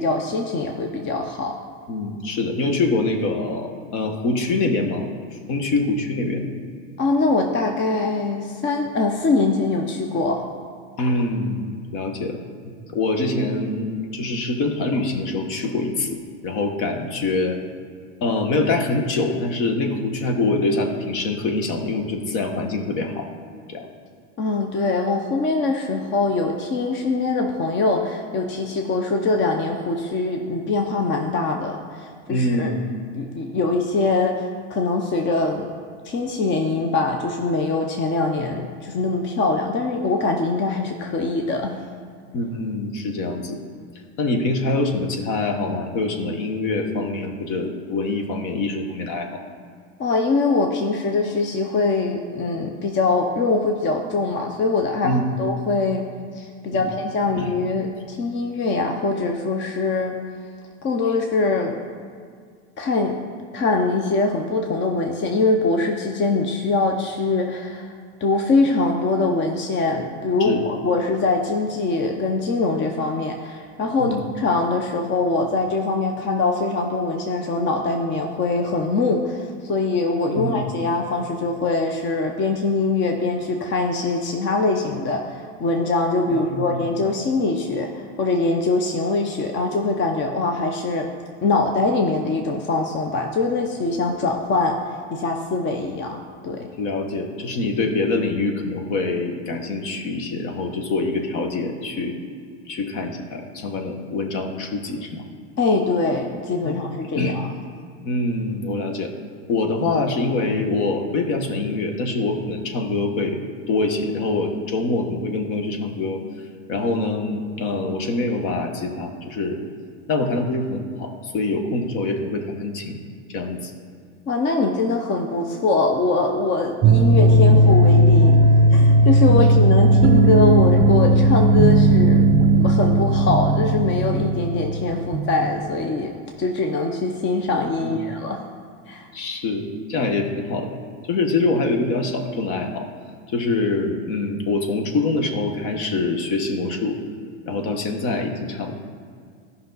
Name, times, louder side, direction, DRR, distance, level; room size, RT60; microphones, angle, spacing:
voice 1, 0.0-1.6 7.0-10.4 24.4-32.8 33.1-35.8 36.0-41.8 50.0-55.1 55.4-56.1 56.3-60.2 60.8-61.8 62.8-63.2 63.5-67.9 68.2-91.1 91.4-96.2 96.4-96.7 105.6-107.5 124.3-128.4 128.7-138.4 138.9-139.1, left 3 dB, 30° left, 3 dB, 0.7 m, -23 dB
voice 2, 1.9-5.1 5.5-6.5 11.0-11.7 11.9-12.4 12.9-17.6 18.2-23.3 23.7-23.9 32.3-32.9 42.3-43.6 44.2-49.4 55.0-55.2 56.7-56.9 57.4-57.5 70.4-70.6 74.0-74.2 80.4-80.6 86.3-86.6 96.8-102.1 102.7-105.2 106.6-106.8 107.2-107.3 108.0-109.1 109.5-113.4 113.7-116.2 116.7-119.6 120.1-123.0 123.3-123.7 137.8-138.0 139.1-140.8 141.1-142.9 143.3-147.0 147.5-148.8, left 2 dB, 55° left, 5 dB, 1.4 m, -24 dB
sound 1, 126.8-135.6, right 1 dB, 25° right, 0.9 m, -15 dB
13.0 x 5.6 x 4.0 m, 2.1 s
supercardioid pair, 115°, 37 cm